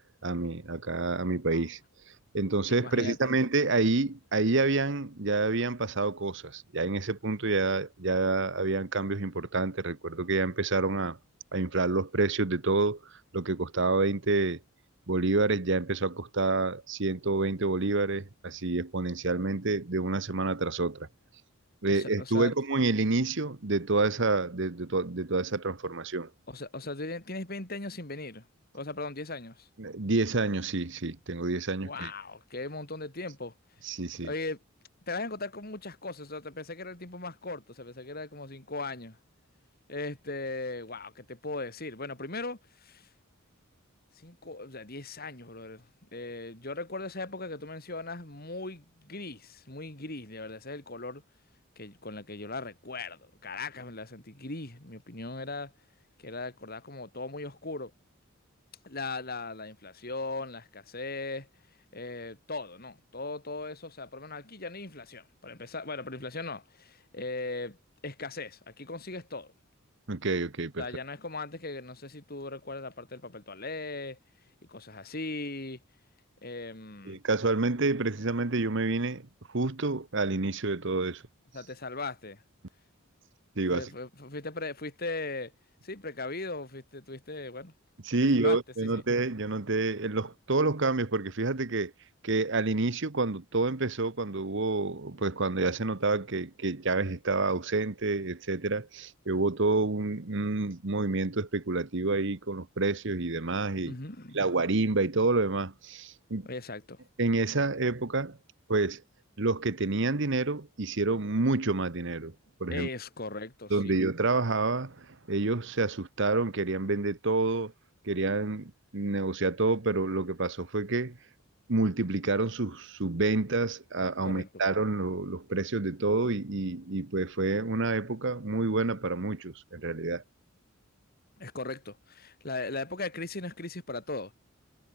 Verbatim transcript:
a mi, acá a mi país. Entonces, Imagínate. precisamente ahí, ahí ya habían, ya habían pasado cosas, ya en ese punto ya, ya habían cambios importantes. Recuerdo que ya empezaron a, a inflar los precios de todo, lo que costaba veinte bolívares ya empezó a costar ciento veinte bolívares, así exponencialmente de una semana tras otra. O Eh, sea, o Estuve sea, como en el inicio de toda esa, de, de to- de toda esa transformación. o sea, o sea, tú tienes veinte años sin venir. O sea, perdón, diez años. Eh, Diez años, sí, sí, tengo diez años que, ¡Wow! ¡Qué montón de tiempo! sí, sí. Oye, te vas a encontrar con muchas cosas. O sea, te pensé que era el tiempo más corto. O sea, pensé que era como cinco años. Este, wow, ¿qué te puedo decir? Bueno, primero, cinco, o sea, diez años, brother. Eh, yo recuerdo esa época que tú mencionas muy gris, muy gris, de verdad. Ese es el color que, con el que yo la recuerdo. Caracas, me la sentí gris. Mi opinión era que era recordar como todo muy oscuro. La, la, la inflación, la escasez, eh, todo, ¿no? Todo, todo eso, o sea, por lo menos aquí ya no hay inflación. Para empezar, bueno, pero inflación no. Eh, escasez, aquí consigues todo. Ok, ok, O sea, ya no perfecto. es como antes que no sé si tú recuerdas la parte del papel toalé y cosas así. Em, Y casualmente, precisamente yo me vine justo al inicio de todo eso. o sea, te salvaste. Sí, Fue- básicamente. fue- fuiste, pre- fuiste, sí, precavido, fuiste, tuviste, bueno, te Sí, yo, salvaste, yo sí, sí. noté, yo noté en los, todos los cambios, porque fíjate que, que al inicio, cuando todo empezó, cuando hubo, pues cuando ya se notaba que, que Chávez estaba ausente, etcétera, que hubo todo un, un movimiento especulativo ahí con los precios y demás, y Ujú. la guarimba y todo lo demás. Exacto. En esa época, pues los que tenían dinero hicieron mucho más dinero. Por ejemplo, Es correcto, donde sí. yo trabajaba, ellos se asustaron, querían vender todo, querían negociar todo, pero lo que pasó fue que multiplicaron sus, sus ventas, a- Correcto. aumentaron lo- los precios de todo y, y- y pues fue una época muy buena para muchos, en realidad. Es correcto. La, la época de crisis no es crisis para todos.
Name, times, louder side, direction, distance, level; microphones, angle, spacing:
voice 1, 0.2-1.8 2.3-11.2 11.5-13.0 13.3-14.6 15.1-21.1 21.8-26.3 29.8-32.1 33.8-34.3 70.1-70.8 77.1-79.3 79.5-81.2 83.6-83.9 88.0-91.9 92.2-104.0 104.3-106.5 107.2-108.4 108.7-109.0 109.4-112.3 112.6-112.9 113.7-117.7 118.0-121.2 121.7-130.2, right 3 dB, 60° right, 1.3 m, -28 dB
voice 2, 2.8-3.4 21.9-22.5 26.5-28.4 28.7-29.7 31.8-33.5 34.2-34.6 35.1-39.2 39.9-43.1 44.2-45.9 46.1-51.2 51.8-55.7 56.2-57.9 58.8-61.5 61.9-67.8 68.0-69.5 70.8-74.2 74.7-75.8 76.4-77.2 81.5-82.4 83.7-85.5 85.8-87.7 88.2-88.6 88.9-89.0 103.9-104.5 106.4-107.0 112.7-114.0 124.2-124.5 131.4-134.3, left 3 dB, 45° left, 4.9 m, -38 dB
head